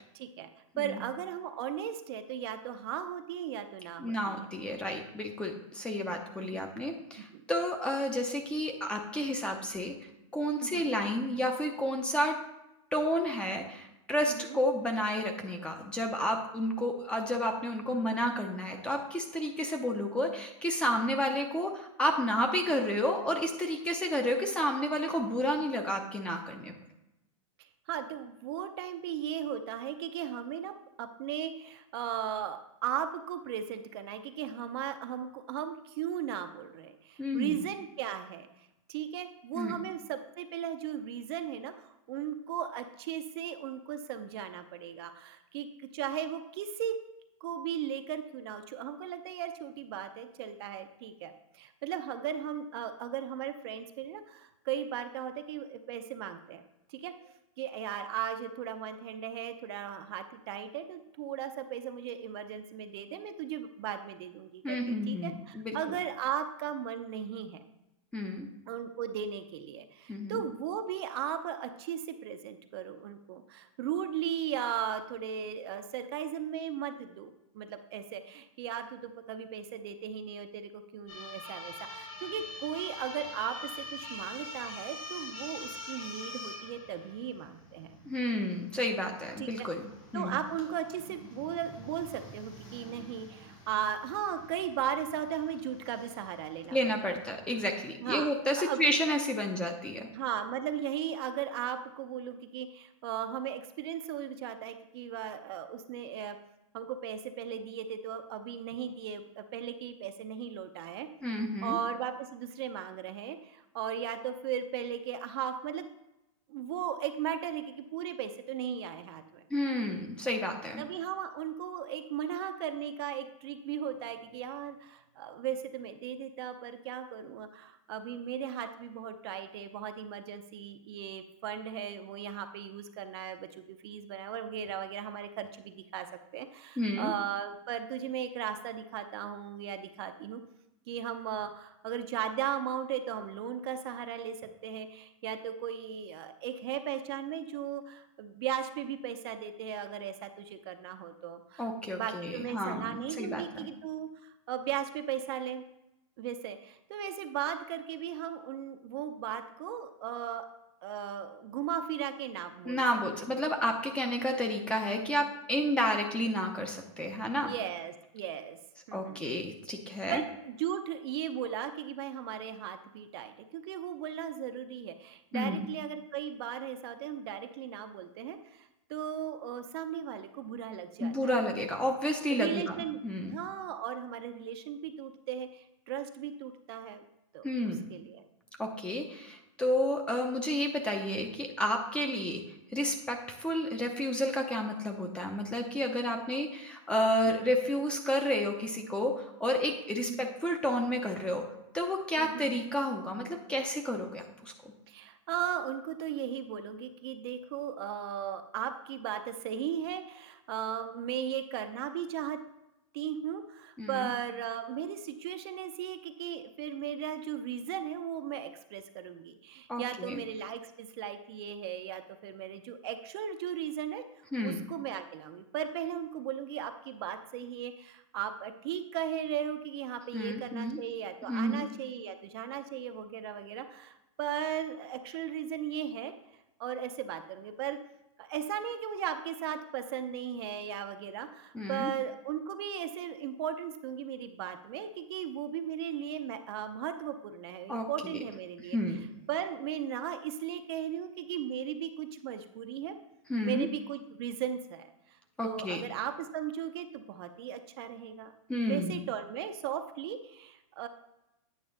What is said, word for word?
ठीक है। पर हुँ। अगर हम ऑनेस्ट है तो या तो हाँ होती है या तो ना ना होती है। होती है, राइट, बिल्कुल, सही बात बोली आपने। हुँ, हुँ। तो अ, जैसे कि आपके हिसाब से हुँ, कौन-सी हुँ। लाइन या फिर कौन-सा टोन है हुँ, ट्रस्ट हुँ। को बनाए रखने का? जब आप उनको अ, जब आपने उनको मना करना है, तो आप किस तरीके से बोलोगे कि सामने वाले को आप ना भी कर रहे हो और इस तरीके से कर रहे हो कि सामने वाले को बुरा नहीं लगा आपके ना करने पर? हाँ, तो वो टाइम पे ये होता है क्योंकि हमें ना अपने अ, आप को प्रेज़ेंट करना है क्योंकि हमा हमको हम क्यों ना बोल रहे हैं, हुँ, रीज़न क्या है, ठीक है? वो हुँ, हमें सबसे पहला जो रीज़न है ना, उनको अच्छे से उनको समझाना पड़ेगा कि चाहे वो किसी को भी लेकर क्यों ना हो, छो हमको लगता है यार छोटी बात है, चलता है, ठीक है। मतलब अगर हम अ, अगर हमारे फ्रेंड्स में ना कई बार क्या होता है कि पैसे माँगते हैं, ठीक है? कि यार आज थोड़ा मंथ एंड है, थोड़ा हाथ टाइट है, तो थोड़ा-सा पैसा मुझे इमरजेंसी में दे दे, मैं तुझे बाद में दे दूँगी हुँ, करके, हुँ, ठीक है? हुँ, बिल्कुल। अगर आपका मन नहीं है हुँ, उनको देने के लिए, हुँ, तो हुँ, वो भी आप अच्छे से प्रेज़ेंट करो उनको। रूडली या थोड़े अ, सरकाज़म में मत दो। मतलब ऐसे कि यार तू तो प कभी पैसे देते ही नहीं हो, तेरे को क्यों दूँ, ऐसा-वैसा। क्योंकि कोई अगर आपसे कुछ माँगता है, तो वो उसकी नीड होती है तभी माँगते हैं। हुँ, सही बात है, ठीक है? बिल्कुल। तो हुँ, आप उनको अच्छे से बोल बोल सकते हो कि कि नहीं अ, हाँ, कई बार ऐसा होता है हमें झूठ का भी सहारा लेना लेना पड़ता है। पड़ता है, एग्ज़ैक्टली, ये हाँ, होता है, अब सिचुएशन ऐसी बन जाती है। हाँ, मतलब यही अगर आपको बोलूँ कि कि अ, हमें एक्सपीरियंस हो जाता है कि कि वा अ, उसने अ, हमको पैसे पहले दिए थे तो अभी नहीं दिए, अ, पहले के ही पैसे नहीं लौटाए हैं हुँ, हुँ, और वापस से दूसरे माँग रहे हैं और या तो फिर पहले के हाफ़ मतलब वो एक मैटर है कि, कि पूरे पैसे तो नहीं आए हाथ में। हुँ, सही बात है। तभी हम उनको एक मना करने का एक ट्रिक भी होता है कि, कि यार अ, वैसे तो मैं दे देता पर क्या करूँ, अभी मेरे हाथ भी बहुत टाइट है, बहुत इमरजेंसी ये फंड है वो यहाँ पे यूज़ करना है, बच्चों की फीस भरना है वगैरह वगैरह, हमारे खर्च भी दिखा सकते हैं। हुँ, अ, पर तुझे मैं एक रास्ता दिखाता हूँ या दिखाती हूँ कि हम अ, अगर ज़्यादा अमाउंट है तो हम लोन का सहारा ले सकते हैं या तो कोई अ, एक है पहचान में जो ब्याज पे भी पैसा देते हैं अगर ऐसा तुझे करना हो तो। ओके, बाकी ओके, तो मैं सलाह हाँ, नहीं सही दूँगी बात है। कि कि तू अ, ब्याज पे पैसा ले, वैसे। तो वैसे बात करके भी हम उन वो बात को अ अ, घुमा-फिरा के ना बोल ना बोल स सकते हैं। मतलब आपके कहने का तरीका है कि आप इनडायरेक्टली ना कर सकते, है ना? Yes, yes. हुँ, हुँ। ओके, ठीक है। पर झूठ ये बोला कि, कि भाई हमारे हाथ भी टाइट है क्योंकि वो बोलना ज़रूरी है। डायरेक्टली हुँ, अगर कई बार ऐसा होता है हम डायरेक्टली ना बोलते हैं तो अ, सामने वाले को बुरा लग जाता बुरा है। लगेगा, ऑब्वियसली लगेगा। रिलेशन हुँ, हाँ, और हमारे रिलेशन भी टूटते हैं, ट्रस्ट भी टूटता है, तो हुँ। उसके लिए। ओके, तो अ, मुझे ये बताइए कि आपके लिए रिस्पेक्टफुल रिफ्यूज़ल का क्या मतलब होता है? मतलब कि अगर आपने अ, हुँ, हुँ। रिफ्यूज़ कर रहे हो किसी को और एक हुँ, हुँ। रिस्पेक्टफुल टोन में कर रहे हो, तो वो क्या हुँ, हुँ। तरीका होगा? मतलब कैसे करोगे आप उसको? अ, उनको तो यही बोलूँगी कि देखो अ, आपकी बात सही है, अ, मैं ये करना भी चाहती हूँ, हुँ, पर अ, मेरी सिचुएशन ऐसी है कि कि फिर मेरा जो रीज़न है वो मैं एक्सप्रेस करूँगी। या तो ओके। मेरे लाइक्स डिसलाइक ये है या तो फिर मेरे जो एक्चुअल जो रीज़न है हुँ, उसको मैं आगे लाऊँगी। पर पहले उनको बोलूँगी आपकी बात सही है, आप ठीक कह रहे हो कि यहाँ पे ये हुँ, करना हुँ, चाहिए या तो हुँ, आना हुँ, चाहिए या तो जाना चाहिए वगैरह, वगैरह। पर एक्चुअल रीज़न ये है और ऐसे बात करूँगी। पर ऐसा नहीं है कि मुझे आपके साथ पसंद नहीं है या वगैरह, हुँ, पर उनको भी ऐसे इम्पोर्टेंस दूँगी मेरी बात में क्योंकि वो भी मेरे लिए मैं अ, महत्वपूर्ण है, ओके। इम्पोर्टेंट है मेरे लिए। हुँ, पर मैं ना इसलिए कह रही हूँ क्योंकि मेरी भी कुछ मजबूरी है, मेरे हुँ, भी कुछ रीज़न्स हैं। तो ओके। अगर आप समझोगे तो बहुत ही अच्छा रहेगा। वैसे हुँ। टोन में सॉफ्टली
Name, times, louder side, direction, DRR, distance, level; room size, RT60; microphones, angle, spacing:
voice 1, 0.1-0.5 0.8-4.5 6.4-6.7 7.2-7.4 10.6-11.0 14.3-14.6 27.6-38.5 38.9-47.0 47.4-56.6 56.9-57.1 57.6-67.6 68.7-88.0 89.4-89.7 90.1-96.9 98.0-98.3 98.6-98.9 100.1-106.4 106.7-111.1 111.6-115.9 116.5-119.4 120.8-136.1 136.3-140.4 140.9-151.7 152.0-155.6 156.2-160.4 160.8-162.8 167.4-168.6 168.9-169.2 170.1-181.4 182.3-187.0 187.3-188.2 192.0-192.3 197.3-197.5 200.0-200.3 202.2-202.6 204.9-212.4 212.9-224.0 224.4-236.1 236.6-237.8 238.2-248.8 249.3-252.9 253.4-255.2 255.4-258.3 258.7-260.9, right 10 dB, 45° right, 8 dB, 0.5 m, -37 dB
voice 2, 4.0-10.0 10.3-12.4 12.9-26.7 37.2-37.6 39.5-39.8 64.6-66.0 68.1-68.5 70.1-70.4 88.1-90.4 96.7-100.1 111.2-111.8 119.5-120.8 136.8-137.1 151.6-153.7 162.7-167.5 168.9-170.2 175.3-175.7 181.0-182.7 183.0-183.4 187.4-187.8 188.6-192.4 192.7-201.4 201.7-204.7 213.8-214.1 219.7-220.2 224.3-224.6 230.1-230.8 231.3-231.7 241.5-241.9 247.7-248.1 248.7-249.0 253.3-253.7 255.4-255.8 258.5-259.0, equal, 5° left, 3 dB, 0.6 m, -31 dB
sound 1, 81.1-97.8, left 2 dB, 70° left, 3.1 m, -46 dB
8.8 x 2.9 x 6.4 m, 0.89 s
hypercardioid pair, 150°, 18 cm